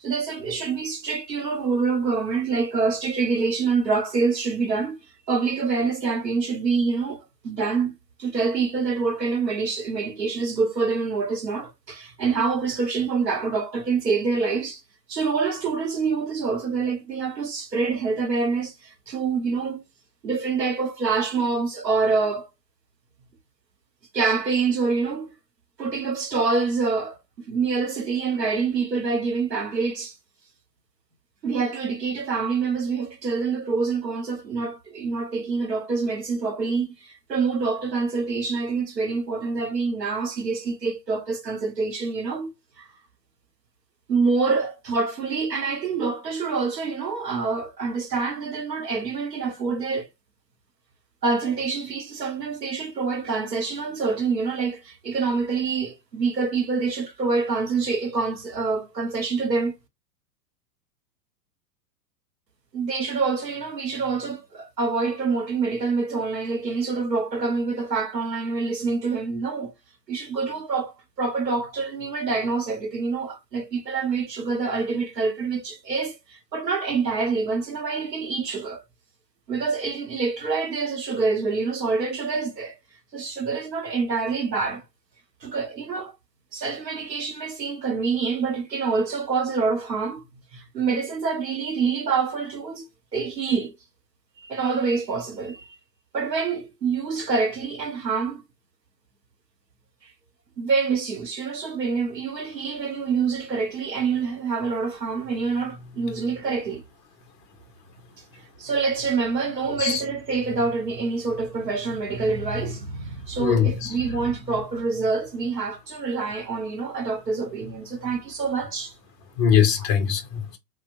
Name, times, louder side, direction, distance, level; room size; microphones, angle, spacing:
voice 1, 0.0-5.0 5.3-14.8 15.1-19.8 20.2-22.5 24.1-25.3 25.8-27.2 27.5-30.2 31.4-42.5 42.8-42.9 44.1-50.1 51.2-59.8 62.7-69.7 70.1-78.8 79.5-82.7 83.1-84.8 85.4-86.1 86.5-90.3 90.5-92.9 93.1-93.8 94.4-95.8 96.1-98.4 100.0-100.1 100.6-106.8 108.4-118.9, right 4 dB, 85° right, 1.0 m, -26 dB
voice 2, 113.4-113.9 119.4-120.6, left 8 dB, 20° left, 0.4 m, -21 dB
2.8 x 2.1 x 2.5 m
figure-of-eight pair, 110°, 49 cm